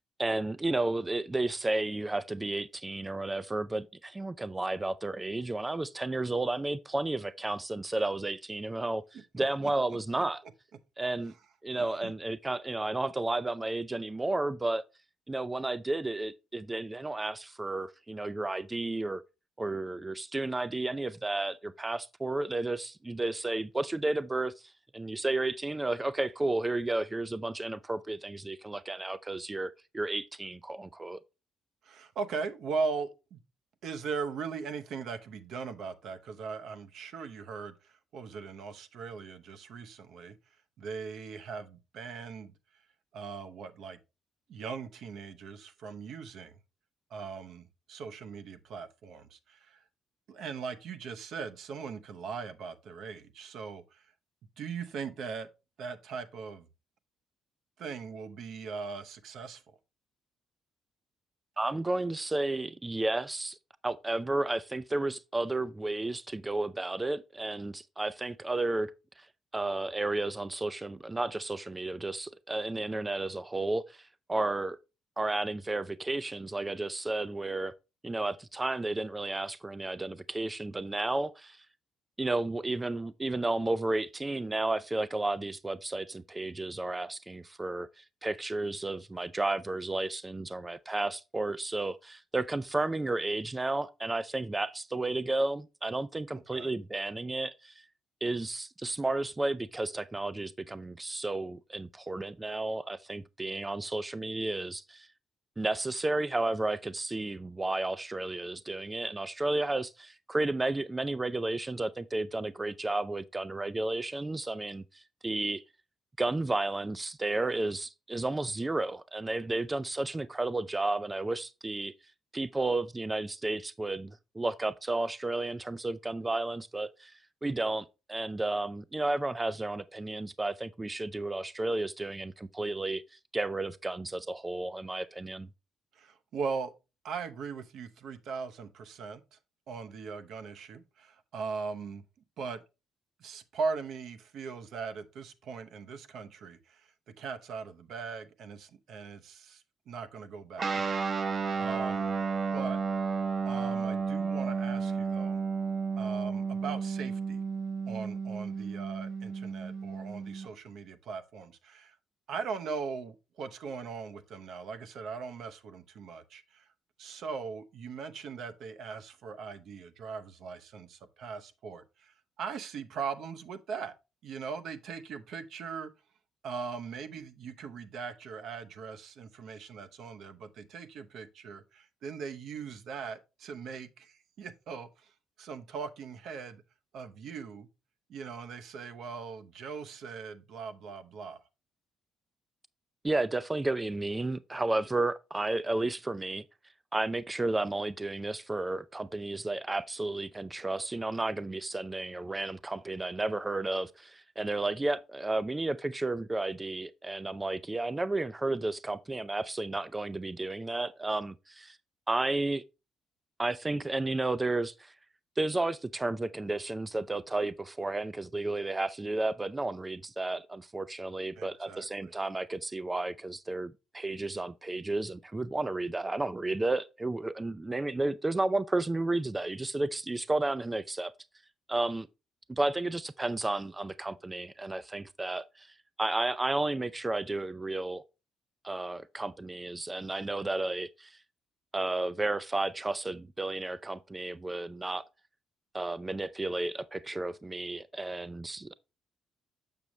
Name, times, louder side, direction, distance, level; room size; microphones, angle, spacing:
voice 1, 0.2-10.4 11.0-11.3 11.6-14.8 15.3-19.2 19.6-31.2 61.6-63.6 63.8-68.9 69.2-69.3 69.5-74.8 75.2-77.7 78.0-81.6 82.2-97.9 98.2-105.1 105.6-115.6 116.2-121.9 122.3-135.5 193.0-196.4 196.9-211.8 212.1-212.6 213.4-214.9 215.4-231.1 231.7-232.1 232.5-238.0 238.6-241.2 241.7-245.0 245.7-248.7, right 2 dB, 20° right, 0.3 m, -32 dB
voice 2, 9.1-9.7 11.8-12.1 31.8-33.4 33.8-40.4 40.8-42.5 43.1-44.0 44.5-46.5 47.1-49.8 50.3-54.0 54.6-55.5 55.8-56.7 57.8-59.6 96.5-96.7 136.0-136.7 137.0-139.2 139.7-142.0 142.4-142.6 143.2-146.9 147.2-150.9 151.6-152.2 152.5-152.8 153.1-155.4 156.0-157.4 157.9-161.9 162.3-166.6 167.0-173.9 174.2-175.9 176.4-185.1 185.4-186.6 186.9-187.7 188.1-191.4 221.4-222.1, right 5 dB, 75° right, 0.8 m, -40 dB
Guitar, 150.6-160.5, right 5 dB, 45° right, 0.7 m, -32 dB
6.8 x 6.1 x 3.0 m
cardioid pair, 90°, 0 cm